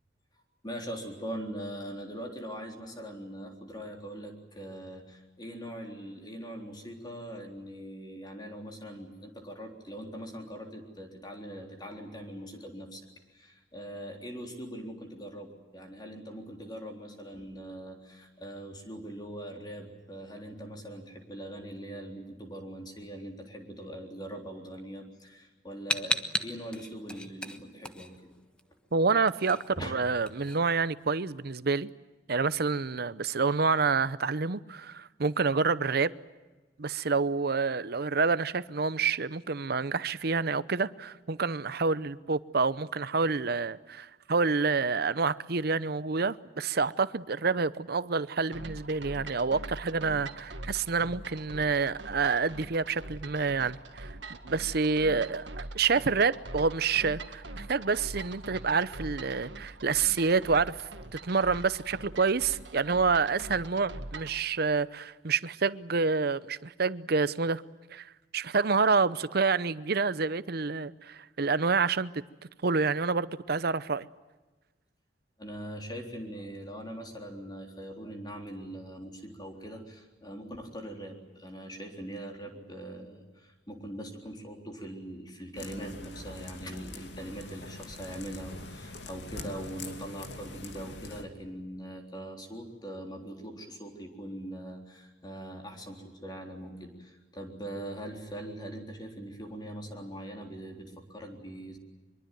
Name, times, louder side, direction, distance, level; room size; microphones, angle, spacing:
voice 1, 0.6-13.0 13.3-28.3 29.8-30.0 75.4-101.8, right 1 dB, 25° left, 3.8 m, -42 dB
sound 1, 25.9-28.6 28.9-31.3, left 1 dB, 5° left, 1.3 m, -35 dB
voice 2, 28.9-31.9 32.3-36.1 36.8-54.1 54.4-60.9 61.2-67.6 67.9-72.2 72.6-74.1, right 4 dB, 60° right, 0.8 m, -28 dB
sound 2, 48.5-64.4, right 2 dB, 85° right, 2.0 m, -43 dB
sound 3, 85.5-91.2, left 2 dB, 75° left, 2.8 m, -44 dB
24.0 x 23.5 x 9.3 m
head